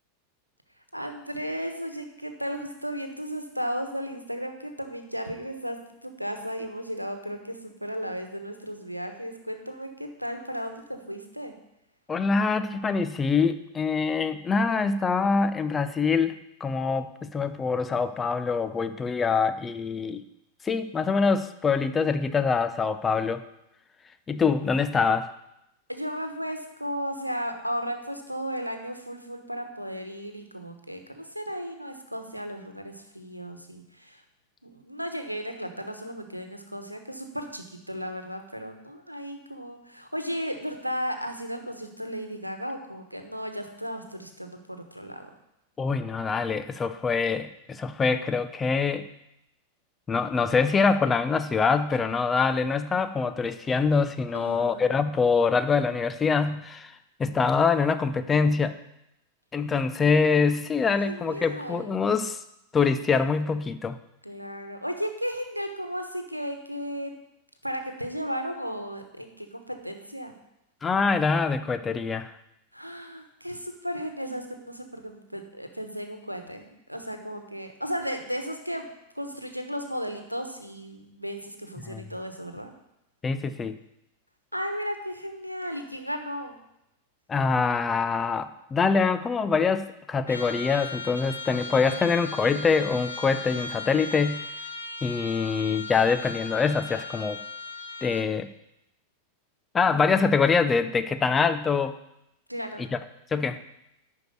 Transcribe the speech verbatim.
Andrés, oye, ¿qué tal? Justo vi en tus estados del Instagram que también ya regresaste a tu casa y hemos llegado creo que súper a la vez de nuestros viajes. Cuéntame qué tal, ¿para dónde te fuiste? Hola, Tiffany, sí. Eh, nada, estaba en Brasil, como estuve por Sao Paulo, Boituva y sí, más o menos pueblitos cerquitas a Sao Paulo. ¿Y tú, dónde estabas? Yo me ofrezco, o sea, ahorré pues todo el año full full para poder ir y como que conocer ahí, ¿no? Escocia, los lugares fríos y no llegué a ir a Inglaterra, solo me quedé en Escocia, que es súper chiquito la verdad, pero no, ahí como... Oye, ¿verdad? ¿Has ido al concierto de Lady Gaga o como que no, ya estabas turisteando por otro lado? Uy, no, dale, eso fue, eso fue, creo que, no, no sé si era por la misma ciudad, pero no, dale, no estaba como turisteando, sino era por algo de la universidad. Estaba en una competencia. Entonces, sí, dale, como que pudimos turistear muy poquito. Claro. Oye, qué genial, ¿cómo así que, que, para qué te llevaron o en qué competencia? Ah, era de cohetería. ¡Ah! Qué súper genial, sabes que no sé por qué pe- eh, pensé en un cohete. O sea, como que, o sea, de, de esos que construyen los modelitos y ven si es que funciona y Mm. todo eso, ¿verdad? Sí, sí, sí. Ay, mira, qué genial. ¿Y quién ganó? Ah, dale, eran como varias categorías. Entonces, teni- podías tener un cohete o un cohete y un satélite. Y ya dependiendo de eso, hacías como eh, ah, varias categorías de, de qué tan alto. Y Claro. ya, ¿sí o qué?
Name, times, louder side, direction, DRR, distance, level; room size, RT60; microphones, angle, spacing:
voice 1, 0.9-11.5 25.9-34.2 34.6-45.3 54.3-54.9 59.6-59.8 61.0-62.0 64.2-67.1 67.6-70.3 72.7-78.9 79.1-82.7 84.5-86.6 91.6-91.7 99.8-100.1 102.5-102.9, equal, 90° right, 6 dB, 1.1 m, -35 dB
voice 2, 12.1-16.3 16.6-20.2 20.6-23.4 24.3-25.3 45.8-49.1 50.1-56.9 57.2-58.8 59.5-62.4 62.7-64.0 70.8-72.3 81.9-82.0 83.2-83.8 87.3-94.4 95.0-97.4 98.0-98.5 99.7-102.0 102.8-103.0 103.3-103.6, left 5 dB, 20° left, 11 dB, 0.6 m, -24 dB
Trumpet, 90.3-98.3, left 3 dB, 80° left, 1.0 m, -37 dB
11.0 x 4.8 x 8.1 m, 0.84 s
figure-of-eight pair, 90°, 0 cm